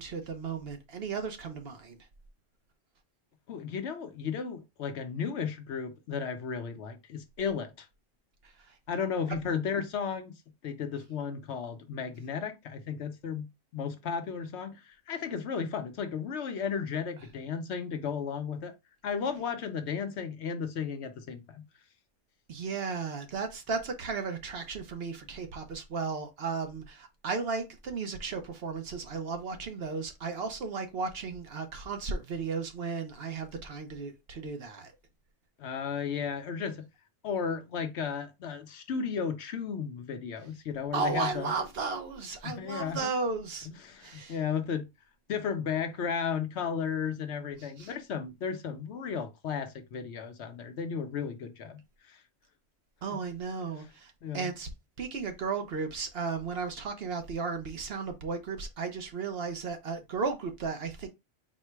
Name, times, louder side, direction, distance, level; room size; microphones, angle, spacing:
voice 1, 0.0-2.0 8.4-8.8 9.3-9.4 22.5-34.9 40.9-43.7 44.0-44.4 47.6-47.9 53.0-54.7 55.0-61.1, right 4 dB, 60° right, 0.9 m, -35 dB
voice 2, 3.5-7.9 8.9-13.5 13.7-18.7 19.0-21.6 35.6-36.8 37.2-41.5 42.4-43.1 43.8-44.9 45.3-52.2 53.1-53.2 54.2-54.5, left 6 dB, 65° left, 0.9 m, -34 dB
4.3 x 2.1 x 4.5 m
omnidirectional pair, 1.3 m